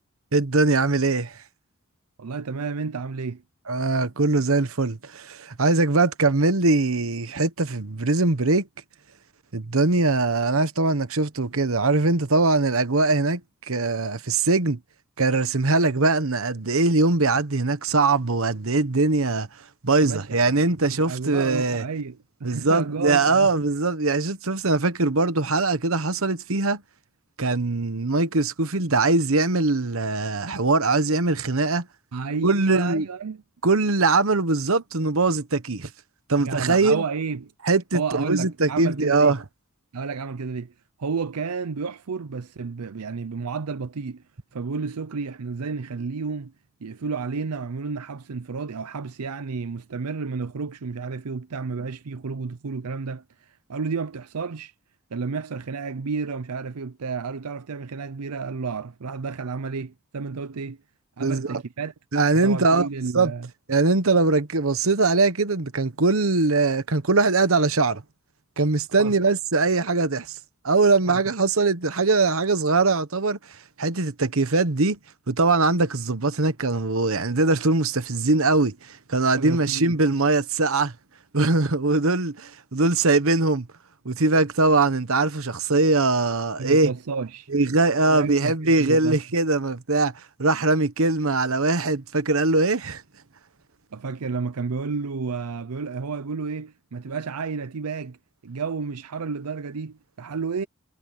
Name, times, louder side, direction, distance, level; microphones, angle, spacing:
voice 1, 0.3-1.3 3.7-8.7 9.5-13.4 13.7-14.8 15.2-19.5 19.8-21.8 22.4-26.8 27.4-31.9 32.4-33.0 33.6-35.9 36.3-37.0 37.6-38.0 38.3-39.4 61.2-61.6 62.1-62.9 63.1-63.3 63.7-68.0 68.6-70.3 70.6-73.4 73.8-75.0 75.3-80.9 81.3-83.7 84.0-86.9 87.5-90.1 90.4-93.0, right 3 dB, 65° right, 1.2 m, -21 dB
voice 2, 2.2-3.4 20.0-23.7 32.1-33.4 36.4-37.5 37.9-39.4 39.9-40.7 41.0-44.2 44.5-46.5 46.8-54.7 55.1-60.8 61.2-61.9 62.4-63.5 69.0-69.2 71.1-71.2 79.4-80.0 86.6-87.5 88.1-89.2 93.9-98.2 98.4-100.7, right 5 dB, 85° right, 0.6 m, -31 dB
head